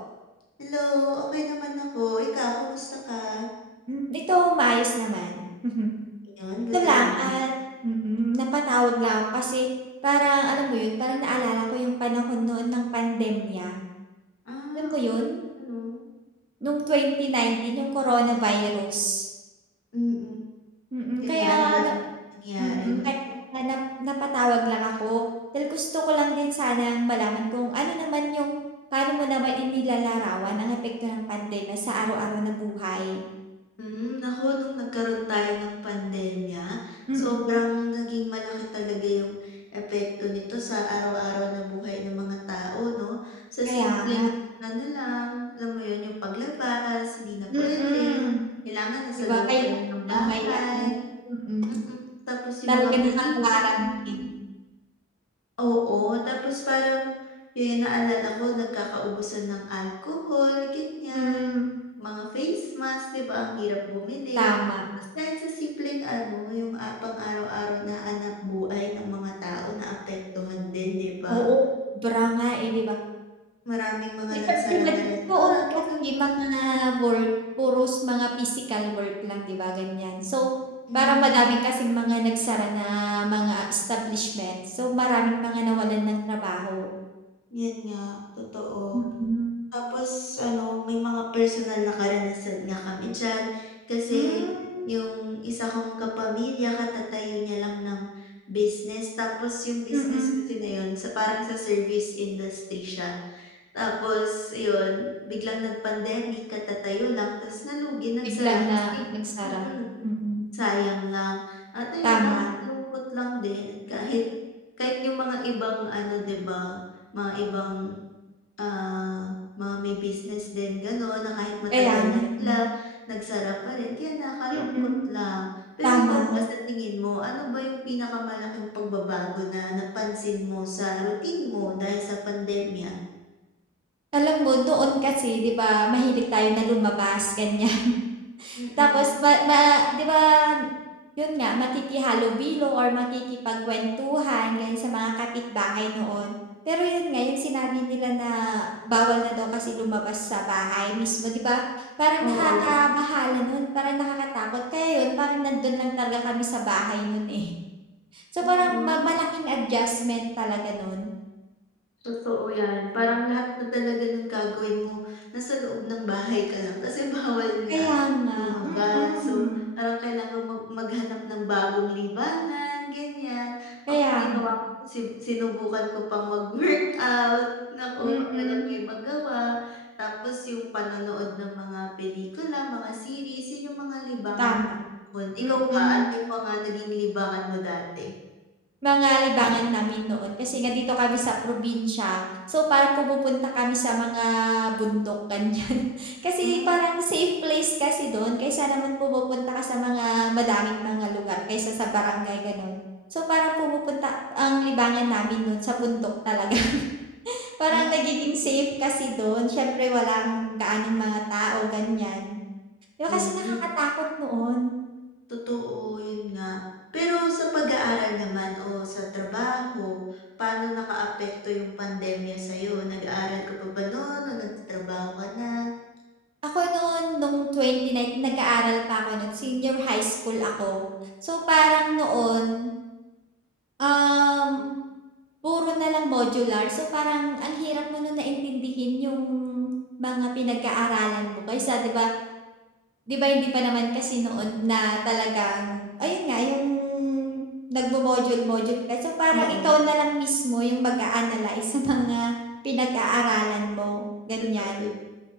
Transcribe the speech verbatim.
Hello, okey naman ako. Ikaw, kamusta ka? Hmm, dito maayos naman. Yun, Ito buti lang naman. at mm, napatawag lang ako kasi parang alam mo yun, parang naalala ko yung panahon noon ng pandemya. Alam mo Ah, yun? ano? Nung twenty nineteen, yung coronavirus. Mm, Mm, 'di ba kaya na na nangyari mm, nun? kaya na napatawag lang ako dahil gusto ko lang din sanang malaman kung ano naman yung paano mo naman inilalarawan ang epekto ng pandemya sa araw-araw na buhay. Hmm, naku nung nagkaroon tayo ng pandemya, Mm. sobrang naging malaki talaga yung epekto nito sa araw-araw na buhay ng mga tao 'no? Sa Kaya nga. simpleng ano lang, alam mo yun, yung paglabas hindi na puwede, Mm. kailangan 'Di nasa ba loob ka lang ng kailangan may ano bahay. mm. Mm, tapos yung mga Talagang business naka-quarantine. oo, tapos parang yun naalala ko nagkakaubusan ng alcohol, ganyan, Hmm. mga face mask, 'di ba ang hirap bumili. Tama. Tas dahil sa simpleng ano, yung, ah, pang-araw-araw na hanapbuhay ng mga tao naapektuhan din, 'di ba? Oo, sobra nga, eh, 'di ba? Maraming mga Eh, kasi 'di nagsara ba na noon restaurant, kasi mga gano'n. work puros mga physical work lang 'di ba, ganyan. So, parang Hmm. madami kasing mga nagsara na mga establishment, so maraming mga nawalan ng trabaho. Yun nga, totoo. Mm. Tapos ano, may mga personal na karanasan nga kami diyan, kasi Hmm. yung isa kong kapamilya katatayo niya lang ng business, tapos yung business Mm. kasi na yun sa parang sa service industry siya. Tapos iyon, biglang nag-pandemic, katatayo lang ta's nalugi, Biglang nagsara na kasi nagsara, mm, mm. sayang lang. At ayun Tama. nakakalungkot lang din kahit kahit yung mga ibang ano 'di ba, mga ibang, ah, mga may business din gano'n na kahit Kaya matagal na nga, sila, eh. nagsara pa rin kaya nakakalungkot Mm, lang. Pero ikaw ba tama. sa tingin mo, ano ba yung pinakamalaking pagbabago na napansin mo sa routine mo dahil sa pandemya? Alam mo noon kasi 'di ba mahilig tayo na lumabas, ganyan. Mm. Tapos ma ma 'di ba, yun nga makikihalubilo or makikipagkwentuhan ganyan sa mga kapitbahay noon. Pero yun nga yung sinabi nila na bawal na daw kasi lumabas sa bahay mismo 'di ba, parang Oo. nakakabahala nun, parang nakakatakot kaya yun parang nandun lang talaga kami sa bahay nun, eh. So parang ma Mm. malaking adjustment talaga nun. Totoo yan, parang lahat na talaga ng gagawin mo nasa loob ng bahay ka lang kasi bawal nga Kaya nga, lumabas. So, mm. parang kailangan mo maghanap ng bagong libangan, ganyan. Ako Kaya nga. ginawa ko si sinubukan ko pang mag-workout, naku walang may Mm. magawa. Tapos yung panonood ng mga pelikula, mga series, yun yung mga libangan ko Tama, noon. Ikaw ba, ano mm. yung mga naging libangan mo dati? Mga libangan namin noon kasi nga dito kami sa probinsya, so parang pumupunta kami sa mga bundok, ganyan. Kasi Hmm. parang safe place kasi dun kaysa naman pumupunta ka sa mga madaming mga lugar kaysa sa barangay, gano'n. So parang pumupunta ang libangan namin nun sa bundok talaga. Parang nagiging Hmm. safe kasi dun, siyempre walang gaanong mga tao, ganyan. 'Di ba kasi Mm. nakakatakot noon. Totoo, yun nga. Pero sa pag-aaral naman o sa trabaho, paano nakaapekto yung pandemya sa'yo? Nag-aaral ka pa ba nun o nagtatrabaho ka na? Ako noon nung twenty nineteen nag-aaral pa ako nun, senior high school ako. So parang noon um, puro nalang modular, so parang ang hirap mo nun na intindihin yung mga pinag-aaralan mo kaysa 'di ba 'di ba hindi pa naman kasi noon na talagang ayun nga yung nagmo-module-module ka, so parang Oo. ikaw na lang mismo yung mag-a-analyze sa mga pinag-aaralan mo, Totoo ganyan.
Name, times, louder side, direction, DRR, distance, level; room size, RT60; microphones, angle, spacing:
voice 1, 0.6-3.5 6.4-7.3 14.5-15.1 15.6-16.1 19.9-20.4 21.2-22.0 22.3-23.4 33.8-44.3 44.6-48.2 48.6-51.0 51.7-52.0 52.3-53.9 55.6-57.2 57.5-61.5 62.0-64.5 65.1-71.5 73.7-76.4 80.9-81.3 87.5-89.0 89.7-94.4 94.8-108.6 108.9-109.0 109.4-109.9 110.6-114.2 114.8-116.8 117.1-118.0 118.6-125.5 125.8-133.0 138.6-139.1 152.2-152.8 158.4-159.2 162.0-167.9 168.3-169.4 169.8-184.6 185.1-188.1 196.4-196.7 207.7-208.6 213.1-213.6 215.3-216.6 216.9-225.7 249.3-249.8 254.6-254.9, left 2 dB, 90° left, 0 dB, 0.8 m, -29 dB
voice 2, 3.9-6.0 6.7-7.5 7.8-9.7 10.0-13.8 14.7-15.4 16.6-19.3 20.9-21.9 22.6-23.1 23.5-25.2 25.5-28.5 28.9-33.2 37.1-37.5 43.7-44.3 47.5-48.5 49.2-49.7 50.1-50.9 51.3-51.8 52.7-54.3 61.1-61.7 64.4-64.8 71.3-71.6 71.9-73.0 74.3-75.0 75.3-77.3 77.6-80.5 80.9-86.9 88.9-89.6 94.1-94.9 99.9-100.4 108.2-109.7 110.0-110.5 112.0-112.6 121.7-122.6 124.5-125.1 125.8-126.4 134.1-137.9 138.4-140.7 141.2-146.3 146.7-157.5 158.1-161.1 167.7-169.7 173.9-174.5 178.0-178.7 184.4-184.8 185.4-186.1 188.8-192.2 192.5-202.8 203.1-206.8 207.3-212.4 213.0-214.7 226.5-230.9 231.2-232.7 233.8-234.8 235.4-239.7 240.0-242.1 243.1-247.4 247.7-252.3 252.6-254.9, right 2 dB, 25° right, 2 dB, 0.4 m, -24 dB
5.1 x 2.5 x 3.1 m, 1.1 s
head